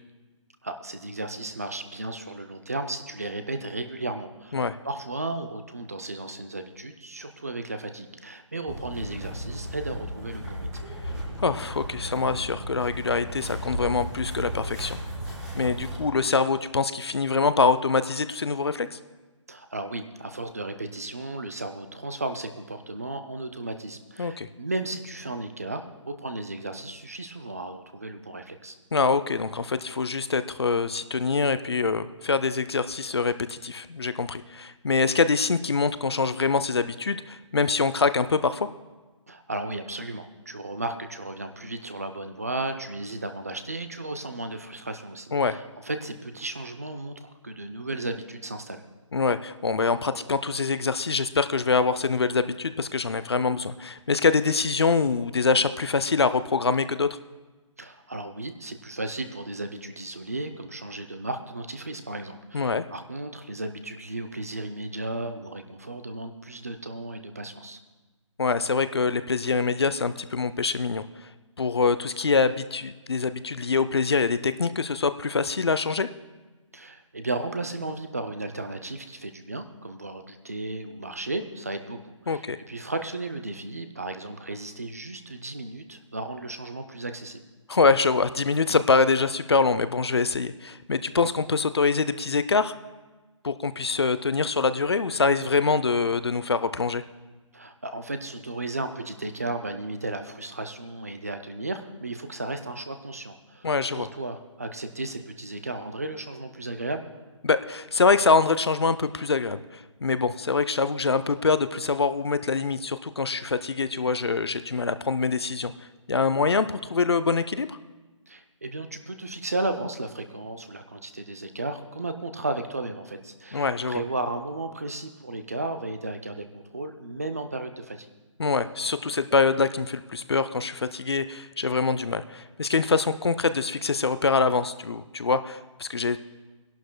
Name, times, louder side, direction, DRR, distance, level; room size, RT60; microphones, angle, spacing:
voice 1, 0.6-10.7 19.5-28.7 39.3-48.8 57.8-67.8 76.7-87.4 97.5-107.0 118.3-128.1, right 2 dB, 30° right, 8 dB, 0.5 m, -34 dB
sound 1, 8.7-16.0, equal, 5° right, 0.9 m, -35 dB
voice 2, 11.4-15.0 15.5-19.0 24.2-24.5 28.9-38.7 45.3-45.6 49.1-57.1 62.5-62.9 68.4-71.3 71.6-76.1 82.3-82.6 87.7-92.7 93.4-97.0 103.6-104.1 107.4-115.7 116.1-117.8 123.5-124.0 128.4-136.2, left 4 dB, 50° left, 13 dB, 0.5 m, -24 dB
24.0 x 11.5 x 2.2 m, 1.2 s
hypercardioid pair, 180°, 17 cm